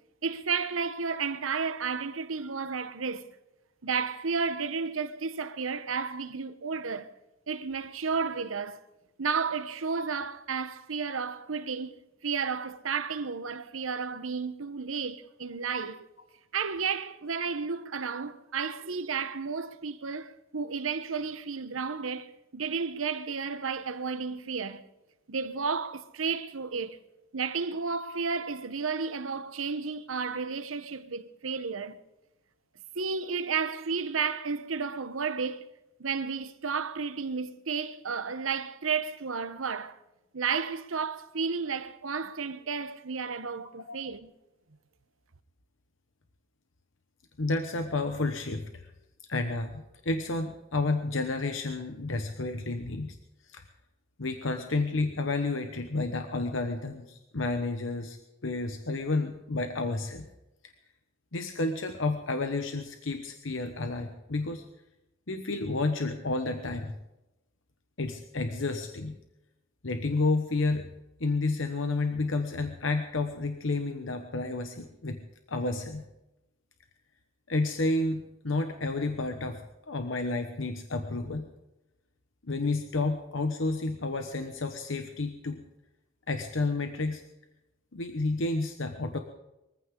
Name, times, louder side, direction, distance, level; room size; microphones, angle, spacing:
voice 1, 0.2-3.3 3.8-7.1 7.5-8.8 9.2-16.1 16.5-24.8 25.3-27.0 27.3-32.0 32.9-35.7 36.0-40.0 40.3-44.3, right 5 dB, 85° right, 1.0 m, -32 dB
voice 2, 47.4-48.8 49.3-53.2 53.4-53.6 54.2-58.2 58.4-60.3 61.3-64.6 65.3-66.9 68.0-69.2 69.8-70.9 71.2-75.2 75.5-76.0 77.5-81.5 82.4-85.6 86.3-87.2 87.9-89.2, left 3 dB, 70° left, 1.1 m, -30 dB
22.5 x 15.0 x 3.8 m
head